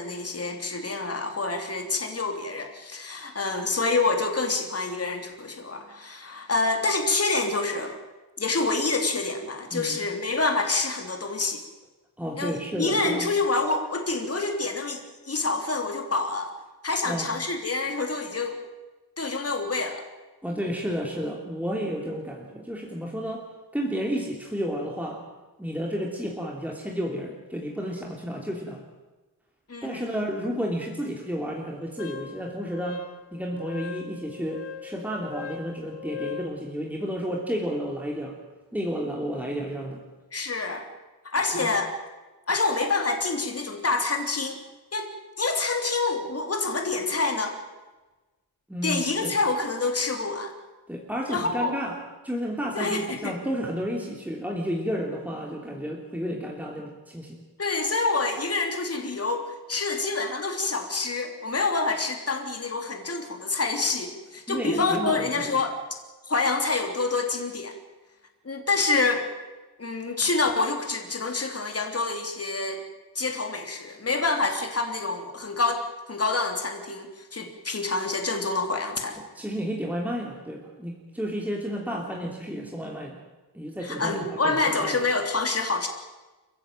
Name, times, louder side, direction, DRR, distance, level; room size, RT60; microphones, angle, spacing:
voice 1, 0.0-8.0 8.4-11.6 12.4-16.5 16.8-18.6 19.2-20.0 29.7-30.1 40.3-40.9 41.3-41.9 42.5-44.6 44.9-45.1 45.4-47.6 48.8-50.5 51.3-51.7 52.7-53.3 57.6-65.8 66.3-67.7 68.4-69.3 69.8-72.8 73.2-75.8 76.1-79.2 83.8-85.9, left 3 dB, 35° left, 4 dB, 3.4 m, -27 dB
voice 2, 9.7-10.0 12.2-13.3 17.0-17.3 20.4-23.4 23.7-25.2 25.6-28.8 29.8-33.0 33.3-38.4 38.7-40.0 41.6-41.7 48.7-49.3 50.9-52.0 52.2-57.4 64.5-65.6 79.3-83.2 83.5-85.0, equal, 5° right, 0 dB, 3.0 m, -31 dB
Wind instrument woodwind instrument, 32.0-36.6, left 9 dB, 85° left, 1.8 m, -40 dB
29.0 x 15.5 x 9.1 m, 1.2 s
wide cardioid pair, 140°, 41 cm